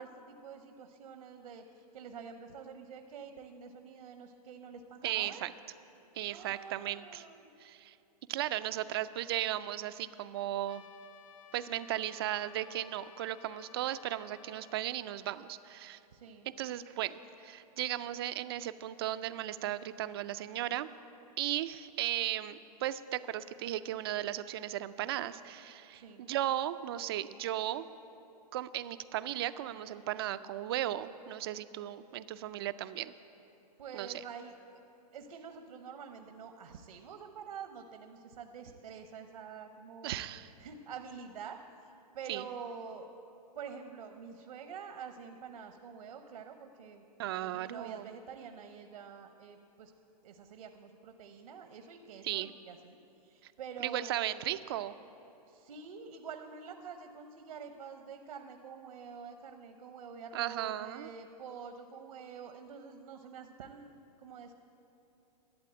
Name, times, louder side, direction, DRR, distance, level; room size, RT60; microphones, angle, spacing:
voice 1, 0.0-5.5 6.2-7.5 16.1-16.5 25.9-26.3 33.8-34.6 35.1-40.2 40.6-43.1 43.6-47.0 47.4-49.9 50.2-54.3 55.5-64.6, right 6 dB, 75° right, 6 dB, 1.0 m, -47 dB
voice 2, 5.0-5.5 6.1-7.2 7.6-8.0 8.3-10.8 11.5-16.0 16.6-20.9 21.4-27.9 28.5-33.1 33.9-34.2 40.0-40.5 42.3-42.5 47.2-48.1 52.2-52.5 53.4-53.5 53.8-55.0 60.3-61.1, right 13 dB, 35° right, 14 dB, 0.4 m, -36 dB
Trumpet, 10.7-14.9, left 9 dB, 55° left, 0.7 m, -57 dB
12.0 x 8.2 x 8.8 m, 2.9 s
hypercardioid pair, 155°, 21 cm